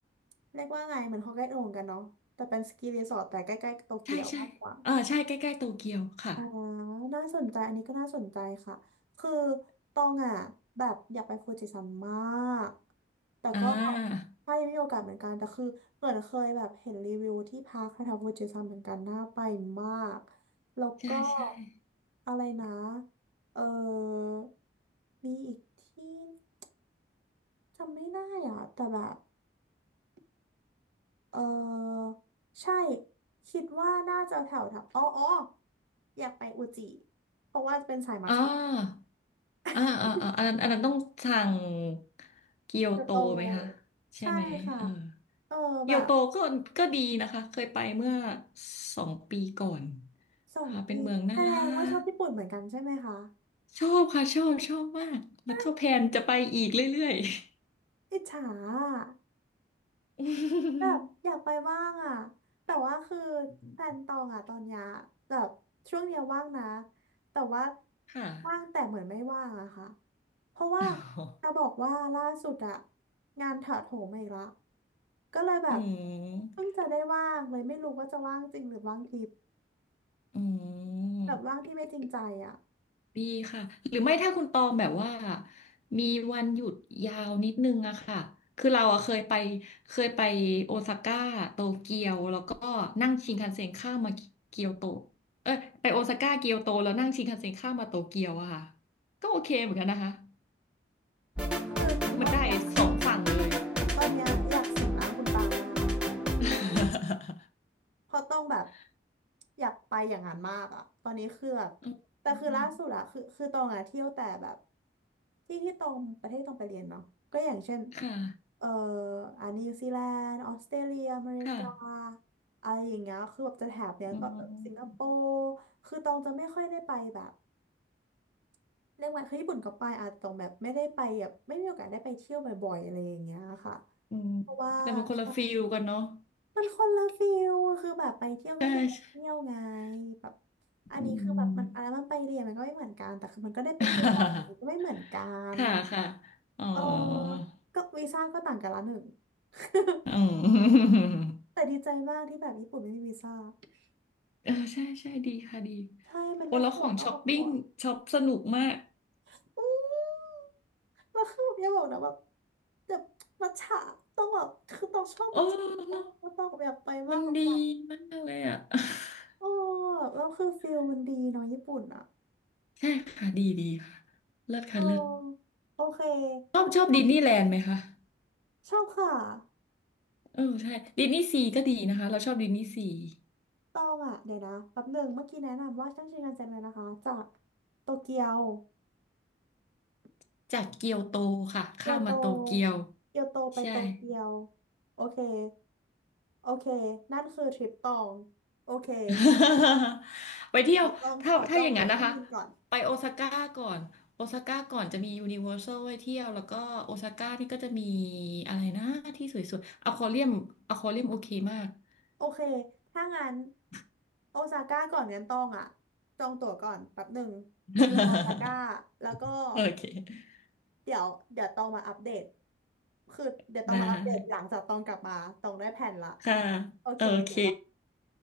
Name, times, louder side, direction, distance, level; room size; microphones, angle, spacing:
voice 1, 0.5-2.1 2.4-4.8 6.4-8.8 9.2-9.6 10.0-12.7 13.4-14.0 14.5-20.2 20.8-21.5 22.3-23.1 23.5-24.5 25.2-25.6 26.0-26.3 27.8-29.2 31.3-32.2 32.6-33.0 33.5-35.5 36.2-37.0 37.5-38.3 39.6-39.8 43.0-43.7 44.2-44.9 45.5-46.1 50.5-51.1 51.4-53.3 55.5-55.7 58.1-59.1 60.8-62.3 62.7-63.5 63.8-65.0 65.3-65.5 65.9-66.8 67.3-67.7 68.4-69.9 70.6-71.0 71.4-72.8 73.4-74.5 75.3-75.8 76.6-79.3 81.3-82.6 101.7-102.0 102.2-102.6 104.0-105.8 108.1-108.7 109.6-111.7 112.2-114.5 115.5-117.0 117.3-117.9 118.6-122.2 122.6-127.3 129.0-133.8 134.5-135.1 135.4-135.5 136.6-138.7 139.1-140.3 140.9-144.2 144.6-145.8 146.7-147.4 147.7-149.1 149.5-150.0 151.6-153.5 156.1-157.5 159.3-160.5 161.1-162.1 162.9-163.0 163.4-165.4 165.9-167.6 169.4-172.0 174.8-175.3 175.8-176.4 178.7-179.4 183.7-187.2 187.9-188.6 191.8-192.6 193.1-194.5 195.0-195.5 196.4-198.2 198.7-199.2 200.8-202.5 212.2-212.7 212.9-213.5 214.3-215.7 216.2-217.4 217.7-219.6 220.9-222.3 223.1-226.1 226.9-227.5, right 2 dB, 85° right, 0.7 m, -33 dB
voice 2, 4.1-4.5 4.8-6.4 13.5-14.2 21.0-21.7 38.3-39.0 39.7-42.0 42.7-43.7 44.2-45.1 45.9-50.0 50.7-52.0 53.8-57.4 60.2-61.0 68.2-68.5 70.8-71.3 75.7-76.6 80.3-81.4 83.2-85.5 85.9-88.3 88.6-94.3 94.5-95.0 95.5-98.7 99.2-100.3 102.1-103.6 106.4-107.4 112.3-112.6 118.0-118.3 121.5-121.7 124.1-125.0 134.1-134.4 134.8-136.2 138.6-139.0 141.0-141.8 143.8-144.5 145.5-146.2 146.6-147.4 150.1-151.4 154.5-155.9 156.5-158.8 165.3-166.1 167.1-169.3 172.8-174.0 174.5-175.1 176.5-177.9 180.3-183.2 190.5-192.9 193.6-194.0 199.1-202.2 202.7-203.9 204.2-211.8 213.7-213.8 217.7-218.5 219.5-220.2 223.7-224.2 226.2-226.7 227.0-227.5, left 4 dB, 40° left, 0.3 m, -29 dB
sound 1, 101.4-106.9, equal, 5° right, 0.6 m, -30 dB
5.3 x 2.8 x 3.3 m
head